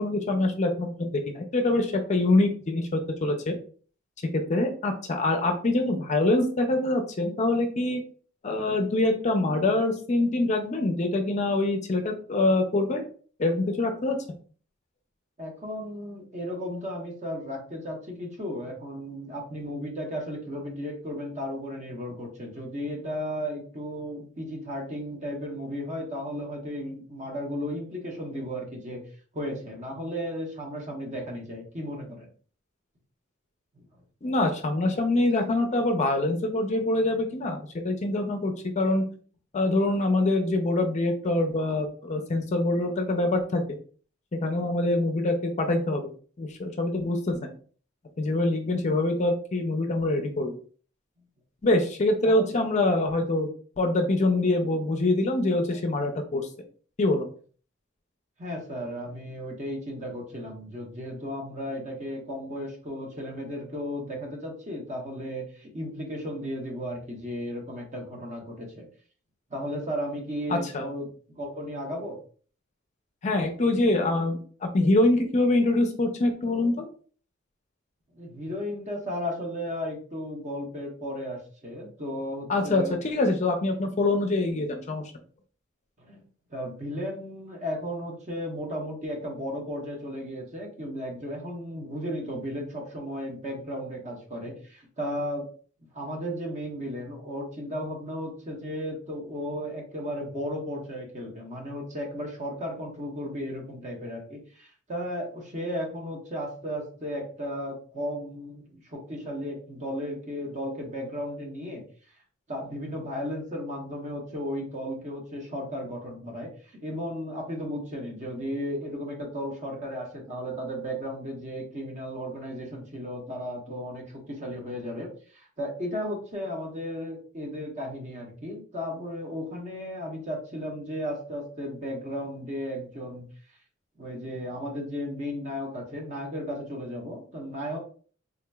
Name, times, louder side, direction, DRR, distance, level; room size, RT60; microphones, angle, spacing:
voice 1, 0.0-3.6 4.3-8.0 8.4-13.0 13.4-14.2 34.2-39.0 39.5-43.8 44.3-46.1 46.4-47.5 48.2-50.6 51.6-53.5 53.8-56.5 57.0-57.3 70.5-70.9 73.2-76.9 82.5-85.1, left 2 dB, 35° left, 5 dB, 0.4 m, -25 dB
voice 2, 15.4-29.1 29.3-32.3 33.8-33.9 52.2-52.6 58.4-68.9 69.5-72.2 78.1-83.0 86.0-86.2 86.5-95.5 95.9-111.8 112.5-133.3 134.0-137.8, equal, 35° right, 0 dB, 1.0 m, -35 dB
3.7 x 2.9 x 2.2 m, 0.43 s
head